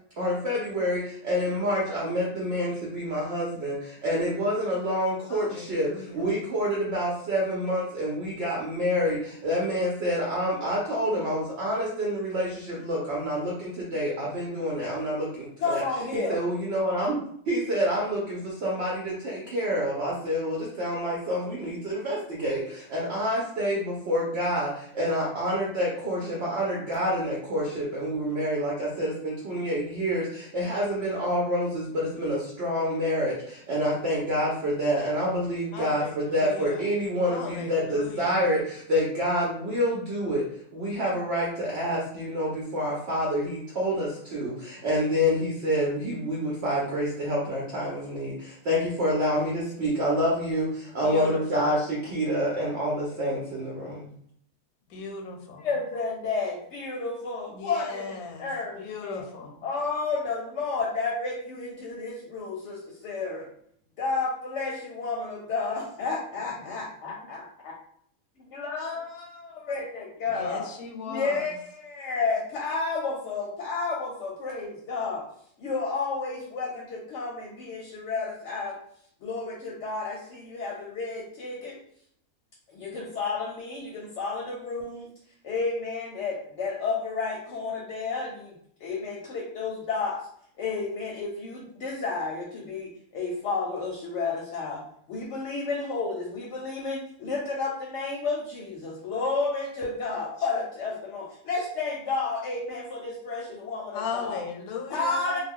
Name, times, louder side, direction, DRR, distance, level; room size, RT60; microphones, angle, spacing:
voice 1, 0.2-15.8 16.1-54.0, equal, 60° right, -4 dB, 0.8 m, -28 dB
voice 2, 5.3-6.3 35.7-36.8 37.3-38.4 51.0-51.7 54.9-55.7 57.5-58.5 58.8-59.6 70.2-71.5 103.9-105.4, left 5 dB, 90° left, 4 dB, 1.1 m, -37 dB
voice 3, 15.6-16.4 55.6-59.3 59.6-63.5 64.0-67.7 68.5-70.7 71.0-75.3 75.6-78.8 79.2-81.8 82.7-85.1 85.4-88.6 88.8-90.2 90.6-94.8 95.1-104.4 104.9-105.4, left 4 dB, 65° left, -1 dB, 0.8 m, -31 dB
2.3 x 2.2 x 3.5 m, 0.67 s
omnidirectional pair, 1.5 m